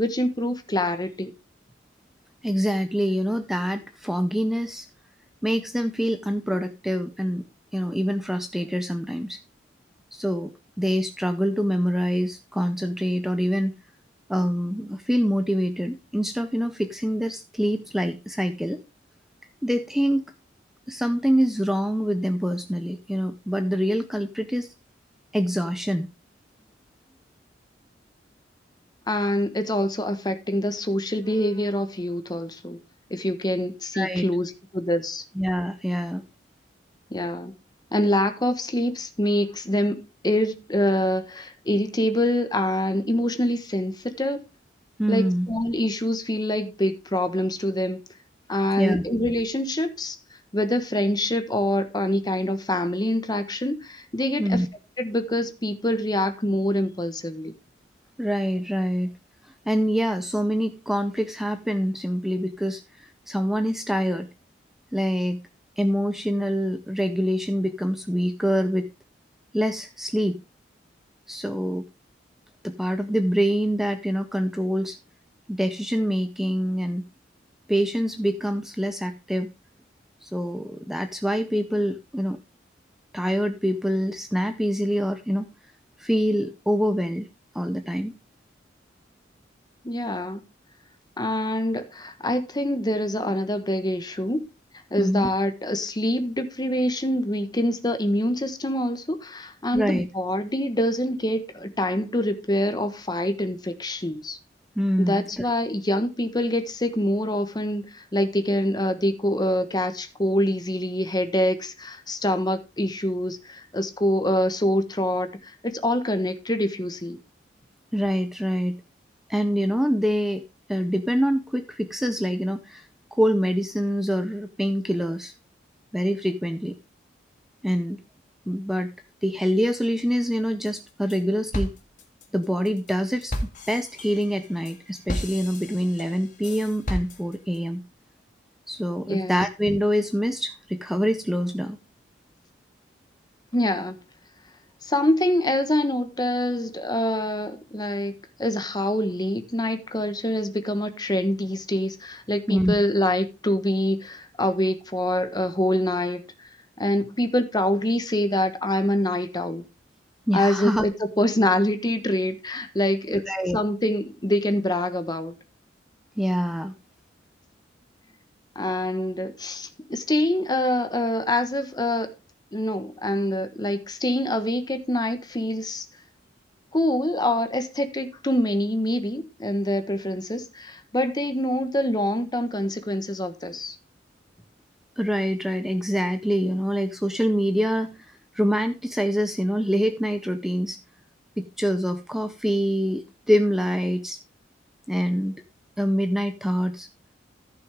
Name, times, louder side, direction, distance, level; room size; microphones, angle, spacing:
voice 1, 0.0-1.3 29.1-32.8 33.1-35.2 37.1-37.5 37.9-40.0 40.2-44.4 45.1-48.0 48.5-50.2 50.5-54.6 55.0-57.5 89.8-90.4 91.2-94.4 94.9-104.4 105.0-117.2 139.1-139.4 143.5-144.0 144.8-148.1 148.4-156.5 156.8-159.6 160.3-160.9 161.2-163.2 163.5-165.3 168.5-172.1 172.5-175.8 176.7-183.7, left 1 dB, 25° left, 1.2 m, -25 dB
voice 2, 2.4-4.9 5.4-7.4 7.7-9.4 10.1-13.7 14.3-18.8 19.6-20.2 20.9-24.7 25.3-26.1 33.9-34.3 35.4-36.2 45.0-45.5 48.8-49.0 54.4-54.7 58.2-59.1 59.4-64.3 64.9-65.4 65.8-68.9 69.5-70.4 71.3-71.8 72.6-75.0 75.5-77.0 77.7-79.5 80.2-82.4 83.1-85.5 86.0-87.3 87.5-88.1 95.0-95.3 99.7-100.1 104.8-105.5 117.9-118.8 119.3-120.4 120.7-125.3 125.9-126.7 127.6-128.0 128.5-128.9 129.2-131.7 132.3-133.3 133.7-137.8 138.7-141.8 152.5-152.7 160.3-160.8 163.1-163.6 166.2-166.7 185.0-190.8 191.4-194.2 194.9-195.3 195.8-196.9, equal, ahead, 0.5 m, -25 dB
sound 1, 130.7-131.2 131.5-137.6, equal, 45° left, 2.0 m, -33 dB
14.5 x 6.2 x 3.5 m
head